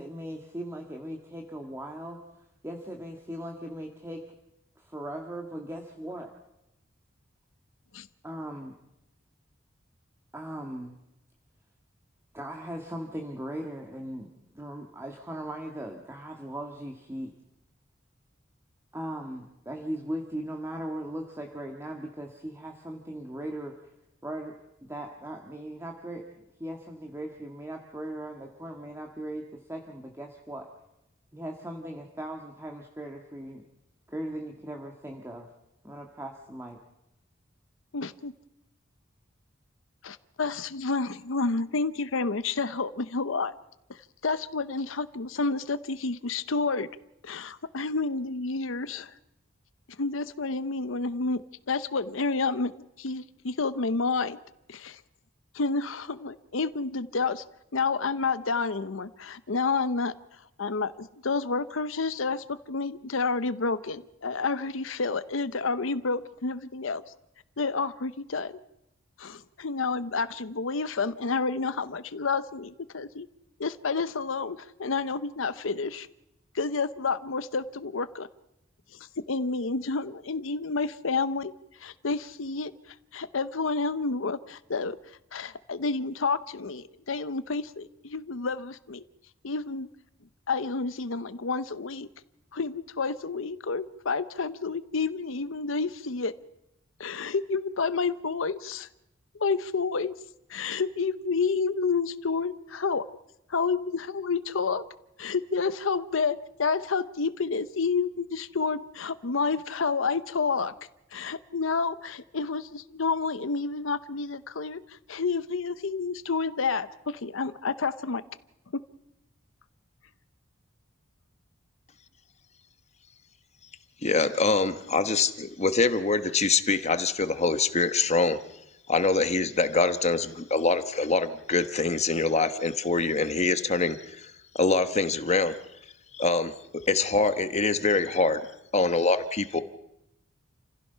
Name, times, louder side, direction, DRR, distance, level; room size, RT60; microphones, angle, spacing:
voice 1, 0.0-2.2 2.6-4.2 4.8-6.3 8.2-8.7 10.3-11.0 12.3-17.3 18.9-23.9 24.2-24.6 24.9-30.7 31.3-33.6 34.1-35.5 35.8-36.8, right 1 dB, 15° right, 1 dB, 1.7 m, -38 dB
voice 2, 37.9-38.3 40.0-43.5 44.2-46.9 47.2-49.1 50.0-54.4 54.7-55.0 55.5-57.4 57.7-60.1 60.6-67.0 67.6-68.5 69.2-73.3 73.6-76.1 76.5-78.3 79.3-81.5 81.8-82.7 83.1-85.0 85.3-89.0 89.4-89.9 90.5-92.1 92.5-96.3 97.0-98.9 99.4-100.1 100.5-103.0 103.5-104.8 105.2-110.7 111.1-114.8 115.1-118.2, left 4 dB, 85° left, 14 dB, 0.8 m, -29 dB
voice 3, 124.0-128.4 128.9-135.6 136.1-138.4 138.7-139.6, left 3 dB, 35° left, 11 dB, 1.2 m, -24 dB
29.0 x 16.0 x 5.7 m, 0.87 s
head